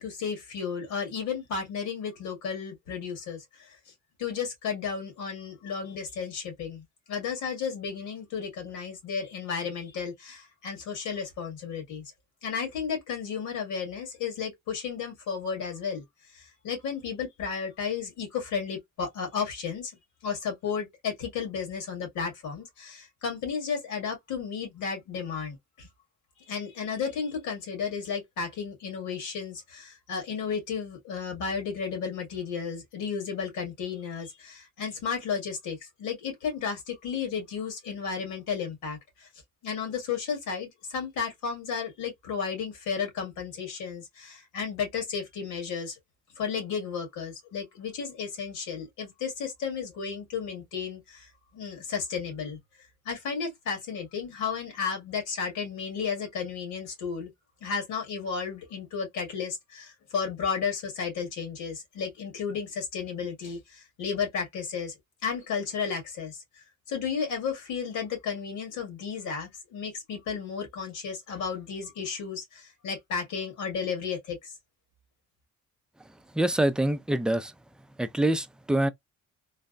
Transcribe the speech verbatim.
to save fuel, or even partnering with local producers to just cut down on long distance shipping. Others are just beginning to recognize their environmental and social responsibilities. And I think that consumer awareness is like pushing them forward as well. Like when people prioritize eco friendly po- uh, options or support ethical business on the platforms, companies just adapt to meet that demand. And another thing to consider is like packing innovations, uh, innovative uh, biodegradable materials, reusable containers, and smart logistics. Like it can drastically reduce environmental impact. And on the social side, some platforms are like providing fairer compensations and better safety measures for like gig workers, like which is essential if this system is going to maintain mm, sustainable. I find it fascinating how an app that started mainly as a convenience tool has now evolved into a catalyst for broader societal changes, like including sustainability, labor practices, and cultural access. So, do you ever feel that the convenience of these apps makes people more conscious about these issues like packing or delivery ethics? Yes, I think it does, at least to an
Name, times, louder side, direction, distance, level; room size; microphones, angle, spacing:
voice 1, 0.0-3.8 4.2-12.0 12.4-19.9 20.2-25.9 26.4-39.3 39.6-46.0 46.4-52.6 53.1-57.3 57.6-64.9 65.2-66.4 66.9-74.5, left 6 dB, 90° left, 1.9 m, -33 dB
voice 2, 76.3-77.5 78.0-78.9, right 1 dB, 5° right, 0.3 m, -25 dB
3.3 x 2.1 x 2.4 m
cardioid pair, 90°, 30 cm